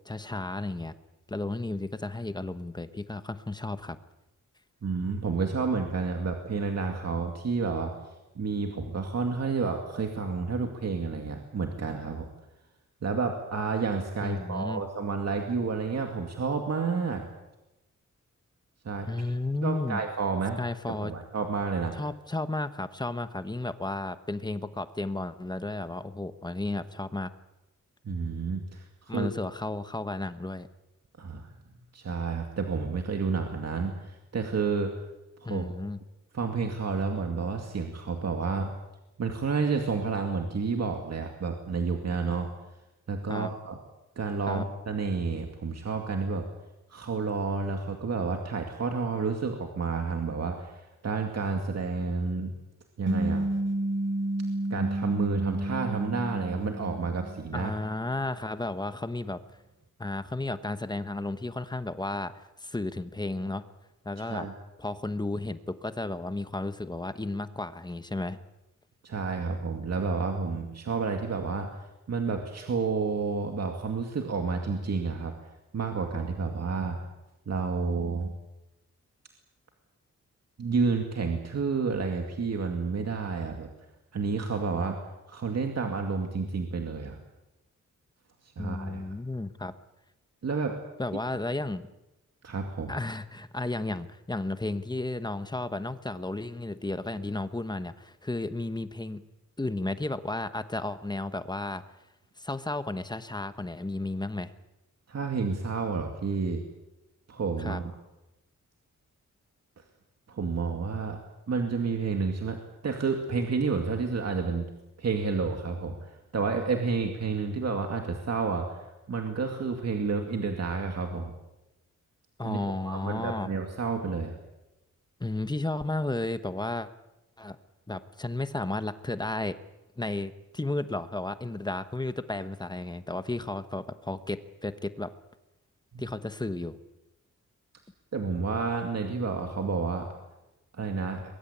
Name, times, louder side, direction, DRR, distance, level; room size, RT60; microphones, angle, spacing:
voice 1, 0.0-0.9 1.3-4.0 14.2-14.8 19.0-20.0 20.6-21.1 22.0-27.3 29.1-30.7 35.4-36.0 43.3-43.5 44.5-44.6 57.5-59.4 60.0-63.6 64.0-64.5 64.8-68.4 88.6-89.7 91.0-91.8 92.9-99.2 99.6-101.8 102.4-104.5 107.6-107.8 122.4-123.5 125.2-126.9 127.4-127.6 127.9-129.6 130.0-135.1 136.0-136.8, left 2 dB, 15° left, 11 dB, 1.1 m, -33 dB
voice 2, 4.8-7.9 8.4-12.3 13.0-17.2 18.8-19.1 19.6-20.6 20.9-21.9 28.0-29.3 31.2-31.5 31.9-34.9 35.4-35.6 36.3-38.7 39.2-42.5 43.1-43.8 44.2-46.4 46.9-52.5 53.0-53.5 54.7-57.7 64.3-64.5 69.0-71.7 72.1-75.3 75.7-77.0 77.5-78.3 80.6-83.7 84.1-85.0 85.3-87.2 88.4-89.1 90.4-90.8 92.4-92.9 105.1-106.6 107.3-107.9 110.3-111.2 111.5-112.6 112.8-114.7 115.0-121.3 122.4-124.4 135.9-136.1 138.1-140.1 140.7-141.2, right 4 dB, 55° right, 3 dB, 2.3 m, -30 dB
sound 1, 53.1-57.7, right 1 dB, 40° right, 2.6 m, -31 dB
23.0 x 22.0 x 8.5 m, 0.98 s
wide cardioid pair, 155°, 31 cm